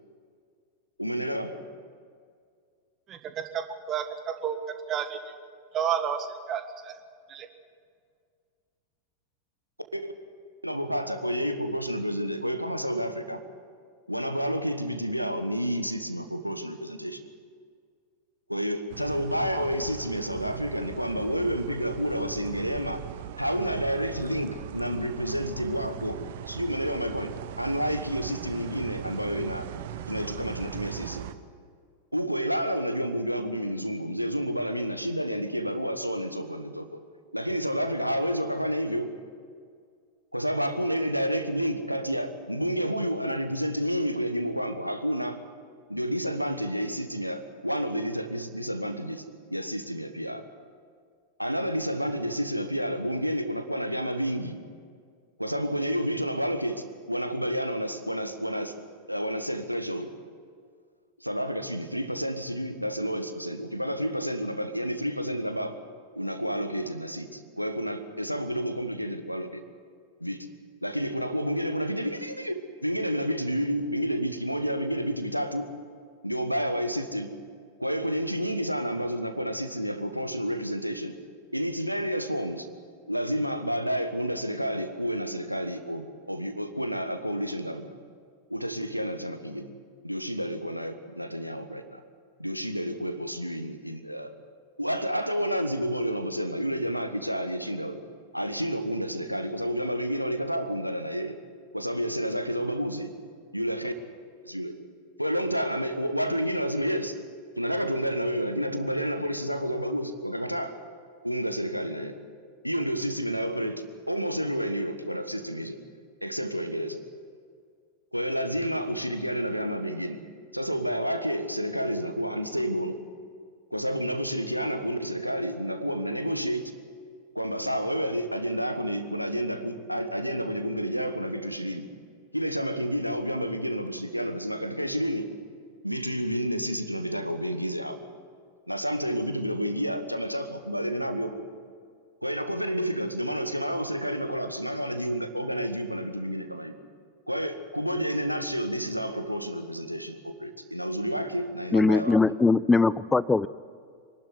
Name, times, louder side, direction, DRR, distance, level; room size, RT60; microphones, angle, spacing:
voice 1, 1.0-1.5 9.9-10.1 10.6-13.4 14.1-17.2 18.5-23.0 23.4-26.2 26.5-29.7 30.1-31.2 32.1-37.0 37.3-39.1 40.3-45.4 45.9-49.2 49.5-50.4 51.4-54.6 55.4-58.7 59.1-60.1 61.2-65.7 66.1-69.6 70.2-70.5 70.8-75.7 76.2-77.3 77.8-81.1 81.5-82.7 83.1-87.9 88.5-89.7 90.0-92.0 92.4-94.3 94.8-98.0 98.3-101.3 101.7-103.1 103.5-103.9 104.4-104.7 105.2-107.1 107.6-110.7 111.2-112.1 112.6-115.8 116.2-117.0 118.1-120.2 120.5-123.0 123.7-126.7 127.3-131.9 132.3-135.3 135.8-138.0 138.7-141.3 142.2-146.8 147.3-152.2, equal, 90° right, 8 dB, 1.3 m, -30 dB
voice 2, 3.5-4.6 4.9-5.2 5.7-7.0 7.3-7.5, right 8 dB, 30° right, 8 dB, 1.7 m, -30 dB
sound 1, 18.9-31.3, right 11 dB, 55° right, 0.9 m, -40 dB
voice 3, 151.7-153.5, left 3 dB, 10° left, 19 dB, 0.4 m, -21 dB
24.5 x 12.0 x 9.7 m, 2.1 s
figure-of-eight pair, 90°, 0 cm